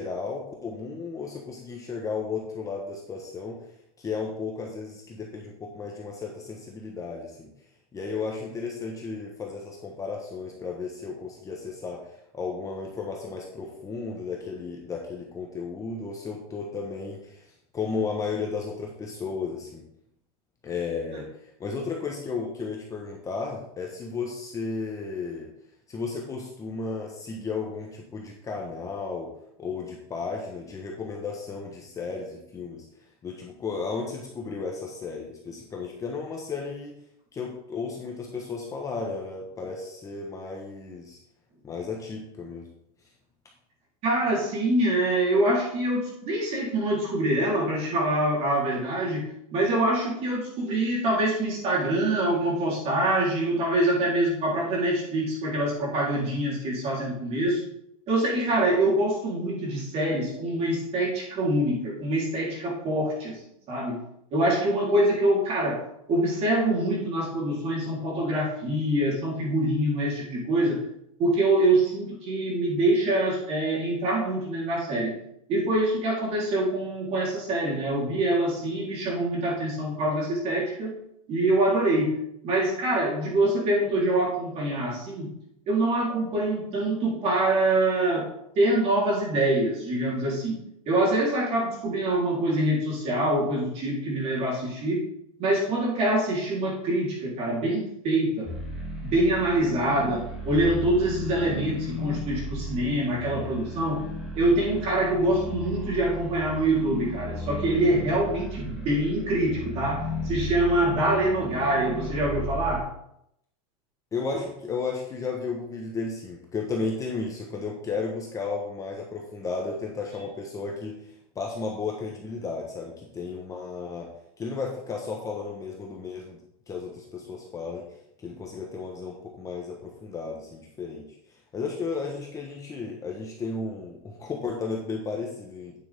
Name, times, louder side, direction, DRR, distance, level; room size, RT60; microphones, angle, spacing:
voice 1, 0.0-3.6 4.0-7.5 7.9-17.5 17.7-19.8 20.6-25.5 25.9-29.3 29.6-32.9 33.2-36.9 37.3-41.2 41.6-42.7 114.1-124.1 124.4-126.4 126.7-127.8 128.2-131.1 131.5-135.7, left 4 dB, 20° left, 0 dB, 1.1 m, -34 dB
voice 2, 44.0-49.2 49.5-57.6 58.1-63.4 63.7-64.0 64.3-65.8 66.1-70.8 71.2-75.1 75.5-80.9 81.3-82.1 82.4-85.3 85.7-95.0 95.4-98.5 99.0-104.0 104.4-112.9, right 1 dB, 35° right, -3 dB, 3.5 m, -25 dB
sound 1, 98.4-112.8, equal, 5° right, 2.5 m, -35 dB
9.1 x 8.0 x 3.5 m, 0.77 s
supercardioid pair, 150°, 18 cm